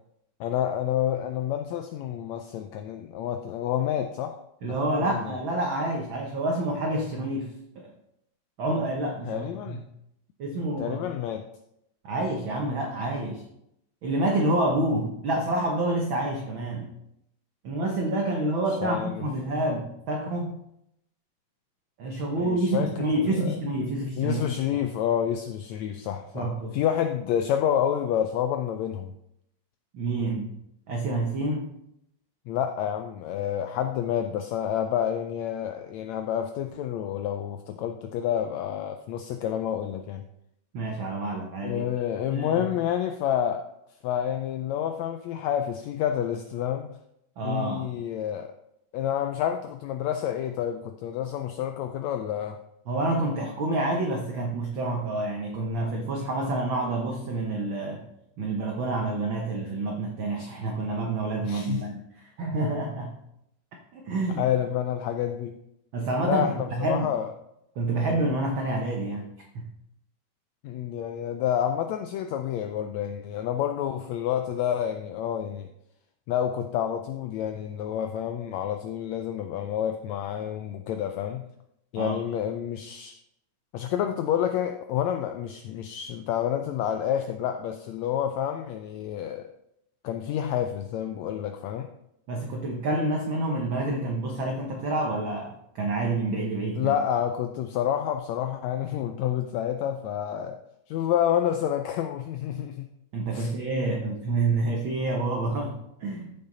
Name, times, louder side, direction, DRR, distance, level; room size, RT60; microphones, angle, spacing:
voice 1, 0.4-4.4 4.6-5.3 9.3-9.8 10.8-11.4 18.8-19.2 22.4-23.5 24.2-26.5 26.7-29.1 32.5-40.3 41.6-43.6 44.0-47.0 47.4-48.5 48.9-52.6 61.4-61.9 62.5-62.6 64.4-65.6 66.2-67.3 70.6-75.7 76.3-81.5 81.9-83.1 83.7-89.5 90.0-91.9 96.8-100.6 100.9-102.9 103.3-103.5, left 10 dB, 85° left, 6 dB, 1.6 m, -29 dB
voice 2, 4.6-7.9 8.6-9.8 10.4-11.0 12.0-13.4 14.0-17.0 17.6-20.6 22.0-24.4 24.7-24.8 26.3-26.8 29.9-30.6 30.9-31.7 40.7-41.8 42.3-42.7 47.4-47.9 52.9-58.1 58.4-63.1 63.9-64.5 65.9-67.1 67.7-69.3 69.5-69.7 81.9-82.2 92.3-96.9 103.1-106.3, right 2 dB, 90° right, 1 dB, 1.0 m, -28 dB
14.5 x 5.5 x 3.9 m, 0.80 s
omnidirectional pair, 3.7 m